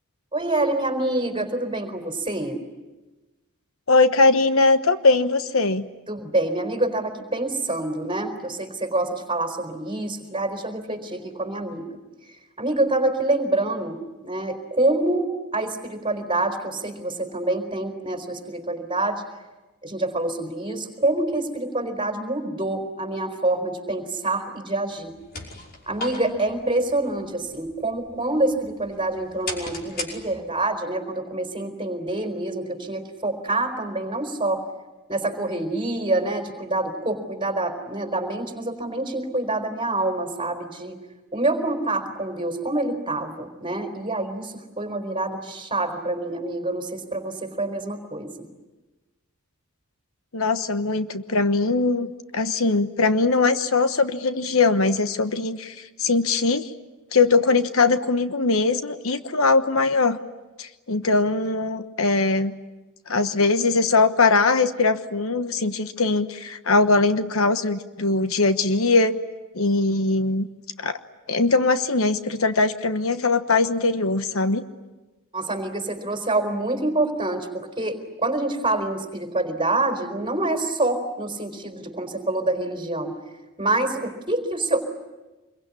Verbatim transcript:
Oi, Eli, minha amiga, tudo bem com você? Oi, Karina, tô bem, e você? Tudo bem, minha amiga, eu estava aqui pensando, né? Que eu sei que você gosta de falar sobre isso. Falei, ah, deixa eu refletir aqui com a minha amiga. Amiga, eu estava aqui lembrando, né, como a espiritualidade, que eu sei que você também tem, né, a sua espiritualidade, a gente já falou sobre isso, como que a espiritualidade mudou a minha forma de pensar e de agir. Amiga, é impressionante, assim, como quando a espiritualidade entrou na minha vida de verdade, né, quando eu comecei a entender mesmo que eu tinha que focar também, não só nessa correria, né, de cuidar do corpo, cuidar da, né, da mente, mas eu também tinha que cuidar da minha alma, sabe, de o meu contato com Deus, como ele estava, né, e aí isso foi uma virada de chave para mim, amiga, eu não sei se para você foi a mesma coisa. Nossa, muito. Pra mim, assim, pra mim não é só sobre religião, mas é sobre sentir que eu tô conectada comigo mesmo e com algo maior. Então, é, às vezes é só parar, respirar fundo, sentir que tem algo além do caos do, do dia a dia. E a- então, assim, a espiritualidade pra mim é aquela paz interior, sabe? Nossa amiga, você trouxe algo muito importante, porque quando a gente fala em espiritualidade, não é só no sentido de, como você falou, da religião, mas o que que o seu,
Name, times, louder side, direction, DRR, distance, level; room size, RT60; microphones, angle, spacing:
voice 1, 0.3-2.6 6.1-11.9 12.6-19.2 19.8-25.1 25.9-34.6 35.1-41.0 41.3-48.5 75.3-83.1 83.6-84.8, right 2 dB, 25° right, 5 dB, 4.1 m, -26 dB
voice 2, 3.9-5.9 50.3-56.7 57.1-60.2 60.6-62.5 63.1-69.2 69.5-70.5 70.8-71.0 71.3-74.6, left 3 dB, 65° left, 10 dB, 1.2 m, -21 dB
sound 1, 25.0-30.7, left 2 dB, 45° left, 5.4 m, -38 dB
26.0 x 23.0 x 9.9 m, 1.2 s
head